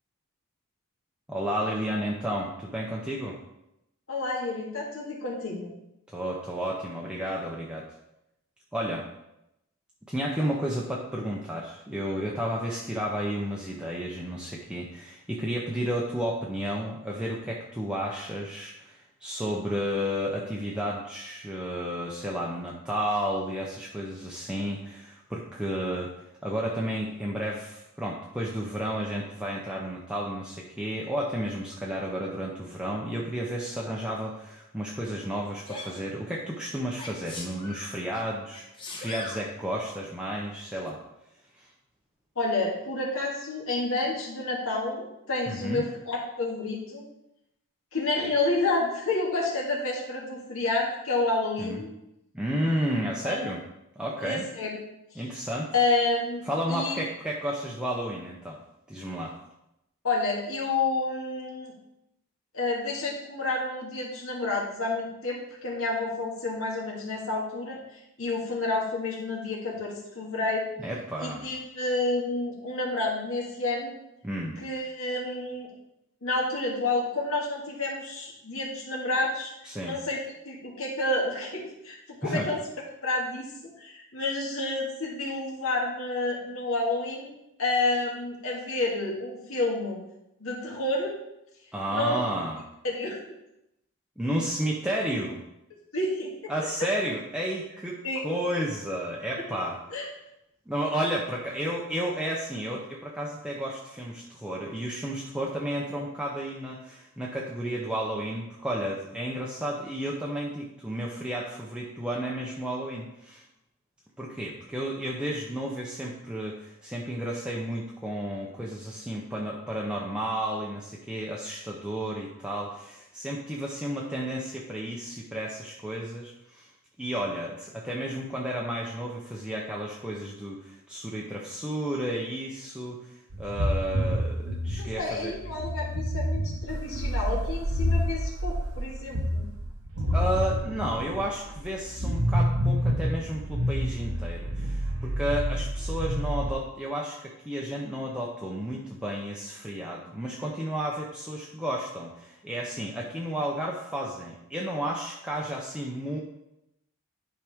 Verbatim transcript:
Olá, Liliana, então, tudo bem contigo? Olá, Yuri, está tudo e contigo? Estou ótimo, obrigado, obrigado. Olha, tinha aqui uma coisa para te perguntar. Eu estava a ver se tirava aí umas ideias e não sei quê, e queria pedir a tua opinião, a ver o que é que tu achas sobre eh, atividades, eh, sei lá, no Natal e essas coisas assim, porque agora também em breve, pronto, depois do verão a gente vai entrar no Natal e não sei quê, ou até mesmo se calhar agora durante o verão, e eu queria ver se arranjava umas coisas novas para fazer. O que é que tu costumas fazer no- nos feriados? Que feriados é que gostas mais? Sei lá. Olha, por acaso, ainda antes do Natal, tens o meu Uhum. feriado favorito, que na realidade eu gosto é da véspera do feriado, que é o Halloween. Uhum. Hum, é sério? Ok. É sério. Interessante. Ahm, Fala-me lá porque é, que- e porque é que gostas do Halloween, então. Diz-me lá. olha, eu hum, ah, deixei de comemorar o Dia dos Namorados há muito tempo, porque a minha avó faleceu mais ou menos nessa altura, e o funeral foi mesmo no dia catorze de fevereiro, Epá. e tive hum, um namorado nesse ano Hum. que hum, na altura do Hall- como nós não tivemos Dia dos Namorados, não Sim. sei o que, é que- o que é que, o que é que- como é que ele se foi lembrar disso, mas eh, decidiu levar-me no Halloween hum, a ver um filme de terror num Ah. cemitério. Num cemitério? Sim, A sério? Ei, que sim. coisa! Epá. Não, olha, por aca- eu, eu é assim, eu, eu por acaso até gosto de filmes de terror e os filmes de terror também entram um bocado aí na, na categoria do Halloween, porque olha, é engraçado e eu também digo-te, o meu feriado favorito do ano é mesmo o Halloween. Porquê? Porque eu, eu desde novo eu sempre, sempre engracei muito com coisas assim pana- paranormal e não sei o quê, assustador e tal. Sempre tive assim uma tendência para isso e para essas coisas. E olha, até mesmo quando era mais novo eu fazia aquelas coisas do, de sura e travessura e isso. ah, Mas cheguei a aí fazer. não há lugar para isso, é muito tradicional. Aqui em cima vê-se pouco, por exemplo. Ah, não, eu acho que vê-se um bocado pouco, até mesmo pelo país inteiro. Porque as pessoas não adotam. Eu acho que aqui a gente não adotou muito bem esse feriado, mas continua a haver pessoas que gostam. É assim, aqui no Algarve fazem. Eu não acho que haja assim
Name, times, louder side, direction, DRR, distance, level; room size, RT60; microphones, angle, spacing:
voice 1, 1.3-3.4 6.1-7.9 8.7-9.1 10.1-38.6 38.9-41.0 41.5-41.7 45.5-45.8 51.6-51.8 52.3-53.6 54.0-54.5 55.2-55.7 56.5-58.6 58.9-59.3 70.8-71.5 74.2-74.6 79.6-80.0 82.2-82.5 91.7-92.6 94.2-95.4 96.5-99.8 100.7-113.4 114.2-126.7 127.0-135.3 140.1-156.2, equal, 5° right, -3 dB, 0.7 m, -32 dB
voice 2, 4.1-5.7 42.4-47.0 47.9-51.9 53.2-53.4 54.2-54.9 55.1-55.3 55.7-57.0 60.0-61.7 62.5-70.7 71.2-73.9 74.6-75.7 76.2-79.5 79.8-80.2 80.5-82.0 82.2-82.6 83.0-83.5 83.8-87.3 87.6-90.0 90.4-91.1 91.9-92.2 92.8-93.2 95.9-96.5 98.0-98.2 99.9-100.1 134.8-139.4, left 2 dB, 65° left, -2 dB, 2.0 m, -29 dB
Sneeze, 35.7-36.0 37.0-37.9 38.5-39.4 40.7-40.9, left 2 dB, 20° left, 1.1 m, -39 dB
sound 1, 133.3-146.5, equal, 75° right, 0.9 m, -28 dB
10.5 x 4.8 x 3.5 m, 0.86 s
head